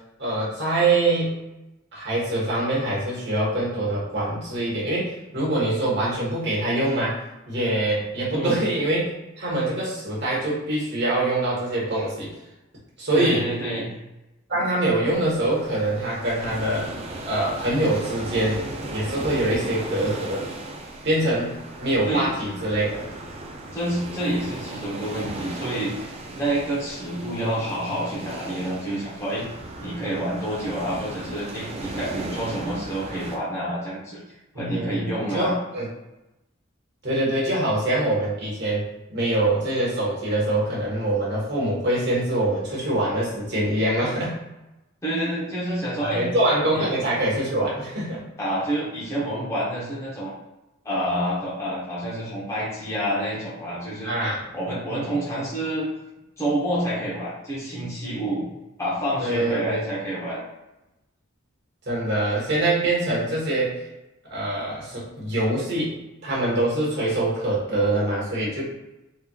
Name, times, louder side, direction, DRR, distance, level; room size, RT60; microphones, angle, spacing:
voice 1, 0.2-1.4 1.9-9.1 9.4-12.3 13.0-13.4 14.5-16.9 17.2-18.6 18.9-20.5 21.0-21.5 21.8-23.0 34.5-35.9 37.0-44.4 46.0-48.2 54.0-54.4 59.2-59.8 61.8-63.8 64.3-66.0 66.2-68.7, right 1 dB, 55° right, -6 dB, 1.3 m, -24 dB
voice 2, 13.1-13.9 22.1-22.3 23.7-25.9 26.3-29.4 29.8-34.2 34.5-35.5 45.0-46.3 46.7-46.9 48.4-50.3 50.8-54.1 54.5-55.9 56.4-58.5 58.8-60.4, right 1 dB, 15° left, -8 dB, 0.8 m, -28 dB
sound 1, 15.1-33.4, right 2 dB, 30° right, 0.4 m, -36 dB
3.5 x 3.1 x 2.3 m, 0.98 s
head